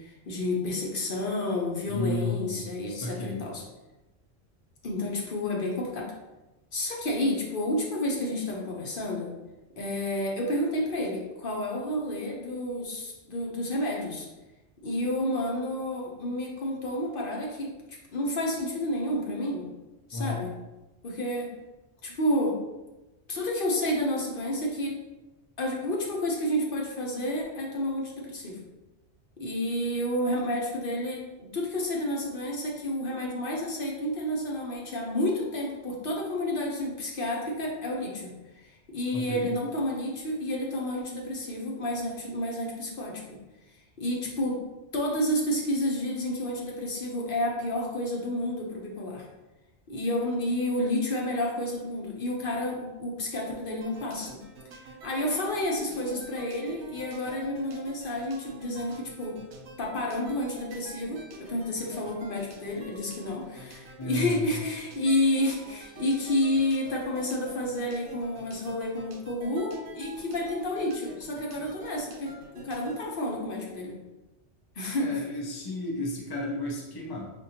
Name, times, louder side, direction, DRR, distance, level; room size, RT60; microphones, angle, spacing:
voice 1, 0.0-3.6 4.8-6.1 6.7-9.3 9.8-14.3 14.8-19.7 20.1-20.5 21.0-21.5 22.0-22.6 23.3-24.9 25.6-28.6 29.4-43.4 43.7-44.6 44.9-49.3 49.9-54.4 54.8-59.4 59.8-74.0 74.7-75.2, left 1 dB, 55° left, -2 dB, 0.9 m, -30 dB
voice 2, 1.9-3.4 20.1-20.4 39.1-39.5 64.0-64.4 75.0-77.3, left 1 dB, 30° left, -2 dB, 0.5 m, -33 dB
sound 1, 53.8-73.0, right 3 dB, 80° right, 0.9 m, -48 dB
5.1 x 2.5 x 2.8 m, 1.0 s
omnidirectional pair, 1.1 m